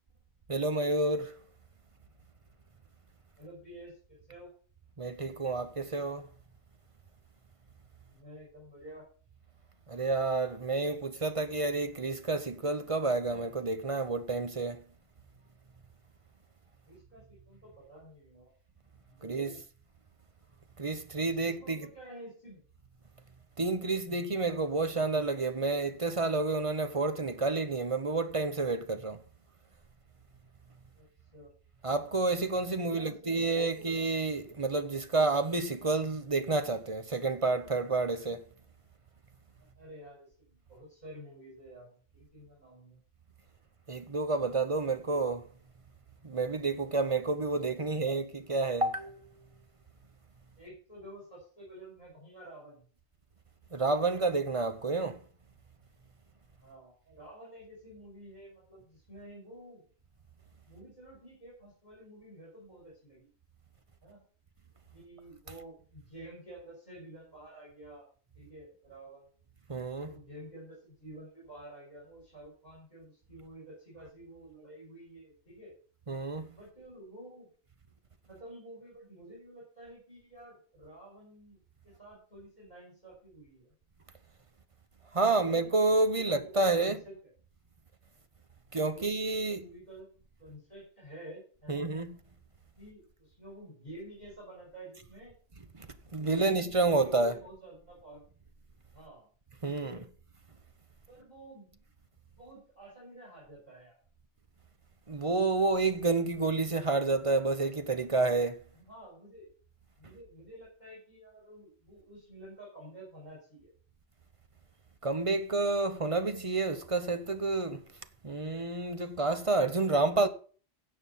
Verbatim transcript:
Hello मयूर। Hello PS, कैसे हो? मैं ठीक हूँ, आप कैसे हो? मैं एकदम बढ़िया। अरे यार, मैं यूँ पूछ रहा था कि यार ये क्रिस का सीक्वल कब आएगा, मेरे को देखना है बहुत टाइम से। इसका सीक्वल तो पता नहीं यार मुझे। क्रिस क्रिस थ्री देख सीक्वल ती, तो क्या है सिर्फ। तीन क्रिस देखी, मेरे को बहुत शानदार लगी। अब मैं इतने साल हो गए, उन्होंने फोर्थ निकाली नहीं है, मैं बहुत टाइम से वेट कर रहा हूँ। अच्छा। आपको ऐसी कौन सी मूवी यार लगती है सीक्वल कि मतलब जिसका आप भी सीक्वल देखना चाहते हैं, सेकंड पार्ट थर्ड पार्ट ऐसे? अरे यार ऐसी बहुत सारी मूवीज है यार, मैं किन किन का नाम लूं। एक दो का बता दो मेरे को, मैं भी देखूँ, क्या मेरे को भी वो देखनी है कि क्या है? एक तो देखो, सबसे पहले तो मैं कहूंगा रावण। रावण का देखना है आपको यूँ? हाँ, रावण एक ऐसी मूवी है मतलब जिसमें वो मूवी, चलो ठीक है, फर्स्ट वाली मूवी मेरे को तो बहुत अच्छी लगी, है ना, कि वो गेम के अंदर से विलन बाहर आ गया। ठीक है, रावण। हम्म। तो गेम के अंदर से जीवन भी बाहर आ गया, वो शाहरुख खान के और उसकी वो एक अच्छी खासी वो लड़ाई हुई है, ठीक है। हम्म। बट वो खत्म हो गई, बट मुझे यूँ लगता है कि यार रावण के साथ थोड़ी सी नाइंसाफी हुई है। हाँ, मेरे को भी जो लगता मूवी का है। कंसेप्ट है, क्योंकि जो मूवी का कंसेप्ट है है ना, हम्म, कि उसमें वो गेम ही ऐसा बनाता है जिसमें विलेन विलन स्ट्रांग होता है। बहुत ज्यादा पावर। हाँ, हम्म। पर वो बहुत आसानी से हार जाता है यार। वो वो एक गन की गोली से हार जाता है, बस एक ही तरीका है। हाँ, मुझे मुझे मुझे लगता है कि यार वो उस विलन का कमबैक होना चाहिए। कमबैक होना भी चाहिए उसका, शायद तक। हम्म, जो कास्ट था अर्जुन रामपाल।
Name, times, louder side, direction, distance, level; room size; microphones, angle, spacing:
voice 1, 0.5-1.3 5.0-6.3 9.9-14.8 19.2-19.5 20.8-21.9 23.6-29.2 31.8-38.4 43.9-45.5 46.2-49.2 53.7-55.2 69.7-70.1 76.1-76.5 85.1-87.0 88.7-89.7 91.7-92.2 95.8-97.3 99.6-100.0 105.1-108.6 115.0-117.8 118.2-120.3, right 3 dB, 30° right, 0.9 m, -29 dB
voice 2, 3.4-4.5 8.1-9.1 16.9-18.5 19.1-19.6 21.4-22.6 24.1-24.4 30.9-31.1 31.3-31.5 32.8-33.9 39.8-43.0 47.8-48.1 50.6-52.8 56.6-59.8 60.7-63.3 64.0-64.2 64.9-68.1 68.3-69.3 70.0-75.7 76.5-77.5 78.3-81.6 81.8-83.7 85.3-85.6 86.1-87.1 88.9-90.1 90.4-91.9 92.8-95.3 96.0-96.6 97.0-98.2 98.9-99.3 99.7-100.0 101.1-101.8 102.3-104.0 108.7-109.5 110.0-113.7, right 1 dB, 35° left, 6.1 m, -50 dB
16.5 x 5.7 x 5.7 m
omnidirectional pair, 1.2 m